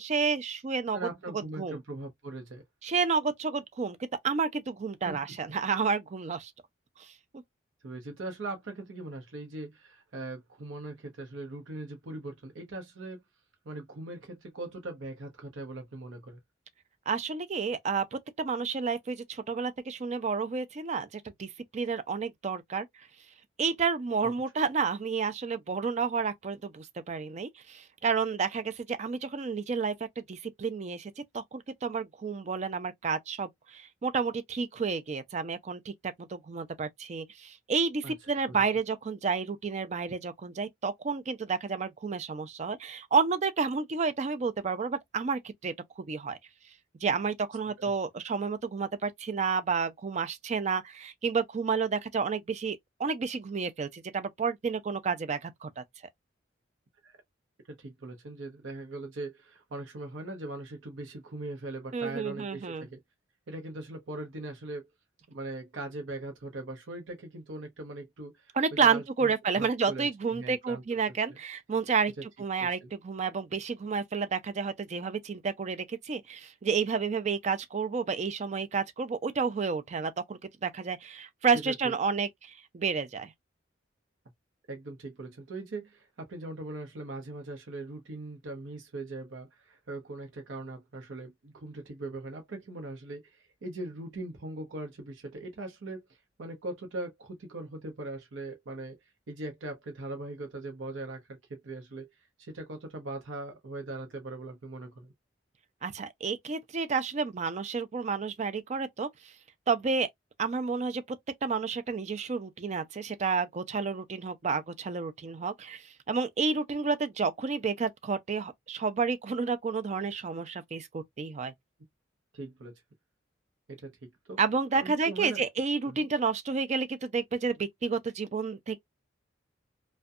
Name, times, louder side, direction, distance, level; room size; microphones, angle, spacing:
voice 1, 0.0-1.0 1.6-1.8 2.8-6.5 7.0-7.1 17.1-22.9 23.6-46.4 47.0-55.8 61.9-62.9 68.6-83.3 105.8-109.3 109.7-110.1 110.4-121.5 124.4-128.8, right 5 dB, 35° right, 0.4 m, -30 dB
voice 2, 0.9-2.6 5.1-5.3 7.8-13.2 13.6-16.4 24.2-24.3 38.0-38.1 38.4-38.6 57.0-57.2 57.7-63.0 63.5-64.9 65.3-70.8 71.3-71.4 72.6-72.9 81.5-81.9 84.7-105.1 122.3-122.8 123.7-124.4 124.7-125.4 125.9-126.0, right 2 dB, 80° right, 0.7 m, -40 dB
2.6 x 2.1 x 2.3 m
head